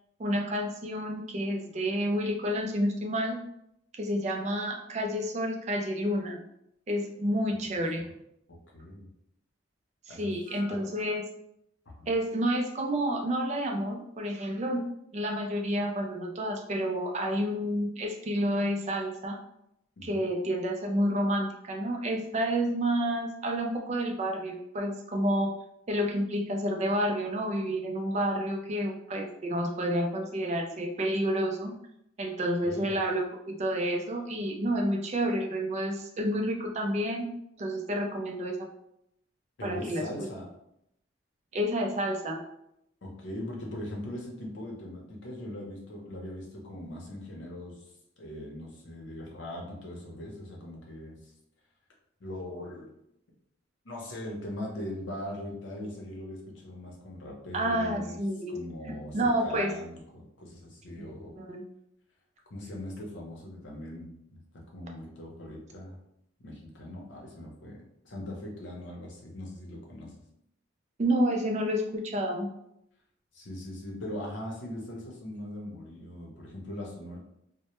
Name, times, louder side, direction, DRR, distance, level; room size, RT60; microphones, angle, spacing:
voice 1, 0.2-3.4 3.9-6.4 6.9-8.0 10.1-11.3 12.1-14.8 15.1-19.4 20.0-25.5 25.9-31.7 32.2-37.3 37.6-38.6 39.6-40.0 41.5-42.4 57.5-58.6 59.1-59.8 61.0-61.6 71.0-72.5, equal, 35° right, 2 dB, 0.4 m, -29 dB
voice 2, 7.6-8.1 8.5-9.1 10.1-10.4 10.7-10.9 11.9-12.1 20.0-20.2 32.6-32.9 39.6-40.5 43.0-47.8 48.2-51.3 52.2-52.9 53.8-58.2 58.5-61.3 62.5-66.0 66.4-70.1 73.3-77.2, left 1 dB, 75° left, -1 dB, 0.7 m, -40 dB
2.1 x 2.1 x 2.9 m, 0.77 s
head